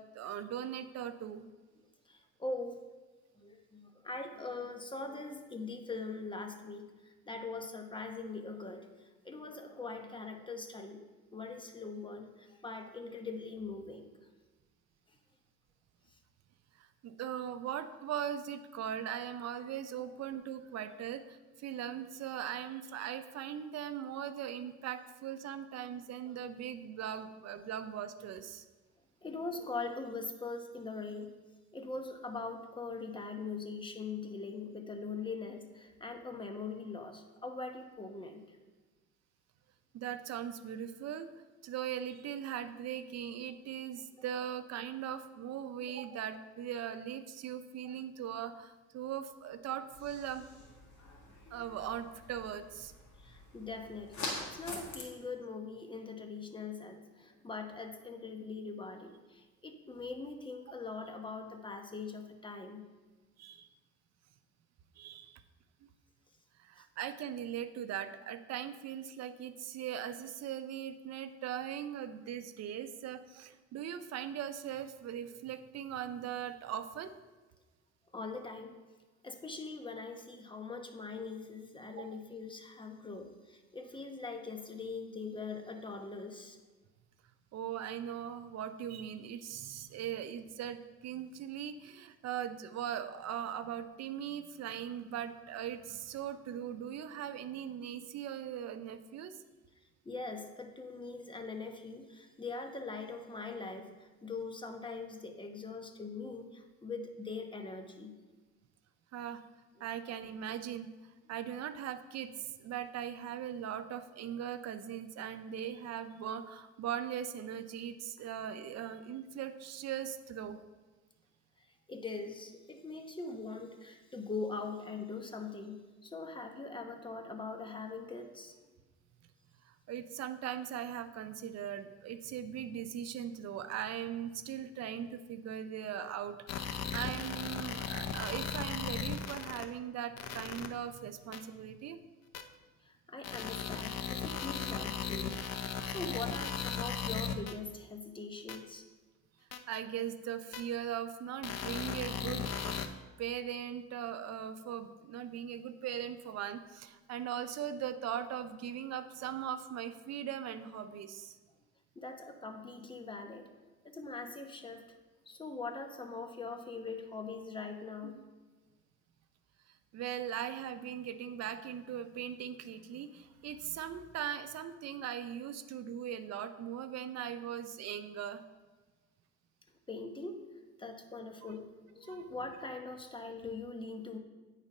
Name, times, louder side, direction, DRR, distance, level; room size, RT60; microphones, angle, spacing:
voice 1, 0.0-1.5 16.8-28.6 39.9-41.3 41.6-50.5 51.5-52.9 63.4-63.7 65.0-65.4 65.8-65.9 66.6-77.1 81.9-82.2 87.5-99.4 109.1-109.4 109.8-120.6 129.6-142.0 149.7-152.8 153.2-161.4 168.0-168.1 169.7-178.4 181.4-181.5 182.1-182.2, right 9 dB, 60° right, 11 dB, 0.6 m, -40 dB
voice 2, 1.8-2.8 3.4-11.0 11.3-14.1 15.1-15.2 20.0-20.1 26.2-26.4 27.1-27.2 29.2-31.3 31.7-38.6 47.8-47.9 53.2-62.9 78.1-78.8 79.2-86.6 100.0-108.2 109.8-109.9 121.6-128.5 142.8-145.4 145.8-148.9 162.0-163.5 163.8-165.0 165.3-168.2 179.9-180.4 180.8-184.2, left 4 dB, 15° left, 5 dB, 1.0 m, -42 dB
sound 1, 49.9-55.0, left 2 dB, 75° left, 1.8 m, -45 dB
sound 2, 136.5-139.6 140.2-140.7 141.3-141.4 142.3-142.4 143.2-147.5 148.5-148.6 149.5-149.6 150.5-150.6 151.4-152.9, left 7 dB, 60° left, 0.7 m, -37 dB
8.7 x 4.1 x 5.3 m, 1.3 s
cardioid pair, 90°, 30 cm